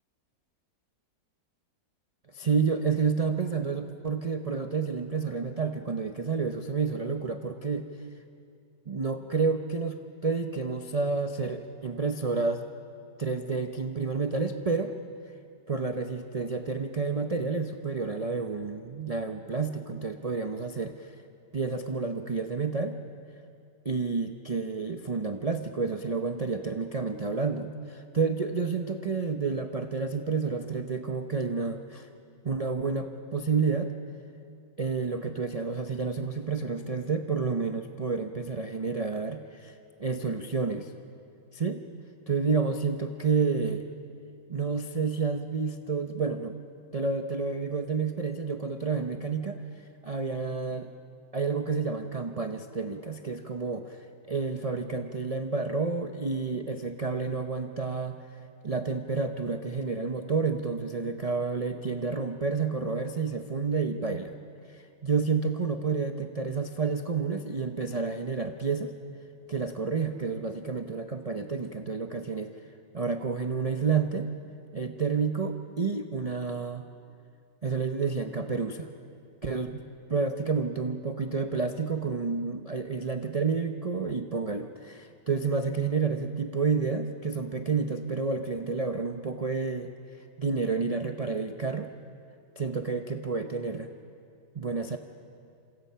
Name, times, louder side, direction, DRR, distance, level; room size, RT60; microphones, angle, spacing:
voice 1, 2.3-7.9 8.9-12.6 13.2-14.9 15.7-21.1 21.5-23.0 23.8-32.1 32.4-33.9 34.8-40.9 41.5-41.8 42.3-43.9 44.5-46.6 46.9-49.6 50.0-50.9 51.3-58.2 58.6-64.3 64.7-68.9 69.5-72.5 72.9-74.3 74.7-76.8 77.6-78.9 79.4-79.8 80.1-89.9 90.4-91.9 92.6-93.9 94.5-95.0, right 4 dB, 40° right, 6 dB, 0.5 m, -30 dB
28.5 x 27.0 x 5.7 m, 2.6 s
omnidirectional pair, 1.9 m